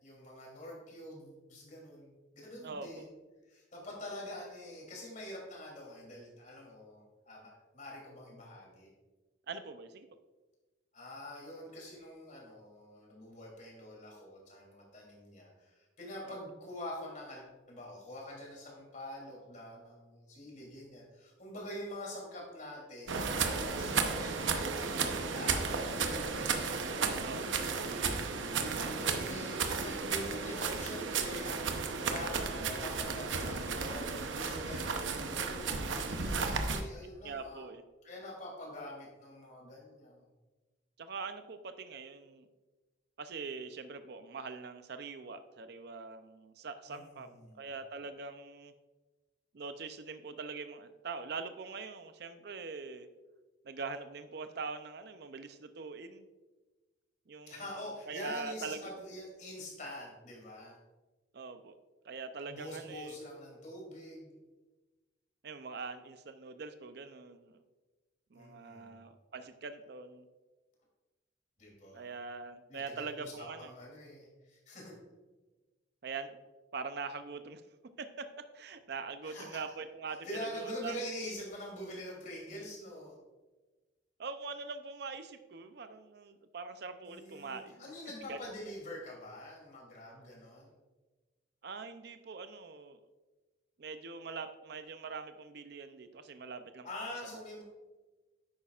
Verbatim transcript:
Yung mga Knorr cubes gano'n, gano'n din. Opo. Dapat talaga ano, eh, kasi mahirap na nga daw ngayon dahil alam mo, ah, ma maaari ko bang ibahagi? Ano po ba 'yun? Sige po. Ah, yun kasi nung ano, nabubuhay pa yung lola ko tsaka yung mga tanim niya, pinapagkuha ko ng halimbawa, kuha ka diyan ng sampalok, dahon ng sili, ganyan. Kumbaga yung mga sangkap natin Opo. Yun nga po, eh. Kaya napapagamit ng mga ganyan. Tsaka ano po pati ngayon, kasi siyempre po mahal ng sariwa, sariwang sa sangkap Mm. kaya talagang no choice na din po talaga yung mga tao. Lalo po ngayon siyempre naghahanap din po ang tao ng ano, eh, mabilis lutuin. Yung Ah, oh, yan kaya yung talaga sinasabi yung instant, 'di ba? Opo, kaya talagang ano, Buhos-buhos eh lang ng tubig. Ayun mga instant noodles po gano'n, mga Mm. pansit canton. 'Di ba? Kaya May kaya talaga pong ano, eh. kinag-usapang ano, eh. Kaya parang nakakagutom nakakagutom nga po itong ating Kaya nga biglang pinag-uusapan. iniisip mo ng bumili ng Pringles 'no? Oo, kung ano lang po maisip ko parang parang sarap po ulit Hmm, kumain. ano yung Kahit nagpapa-deliver ka ba, mga-Grab gano'n? Ah, hindi po ano, medyo malap medyo marami pong bilihan dito kasi malapit lang po kami Ah, sa so may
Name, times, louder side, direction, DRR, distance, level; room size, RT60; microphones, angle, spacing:
voice 1, 0.0-3.1 3.5-8.9 10.9-26.9 28.5-31.6 32.0-34.1 34.3-37.7 38.0-40.2 46.9-47.6 57.5-60.8 62.5-64.4 68.3-69.0 71.6-72.1 72.7-75.0 79.2-79.6 80.2-83.1 87.0-90.7 96.8-97.6, left 1 dB, 45° left, -2 dB, 3.0 m, -45 dB
voice 2, 2.6-3.0 9.5-10.1 16.3-16.4 27.2-27.4 29.1-29.2 37.2-37.8 41.0-42.5 43.2-47.3 47.6-48.7 49.5-53.1 53.6-56.3 57.3-57.6 58.1-58.9 61.3-61.7 62.0-63.2 65.4-67.6 68.3-70.2 71.9-73.7 76.0-76.4 76.7-77.6 78.0-78.2 78.5-80.3 80.5-80.9 84.2-87.8 88.3-88.4 91.6-93.0 93.8-96.9, right 4 dB, 60° right, 9 dB, 0.5 m, -43 dB
sound 1, 23.1-36.8, right 5 dB, 85° right, 0.8 m, -34 dB
10.5 x 8.5 x 2.4 m, 1.2 s
head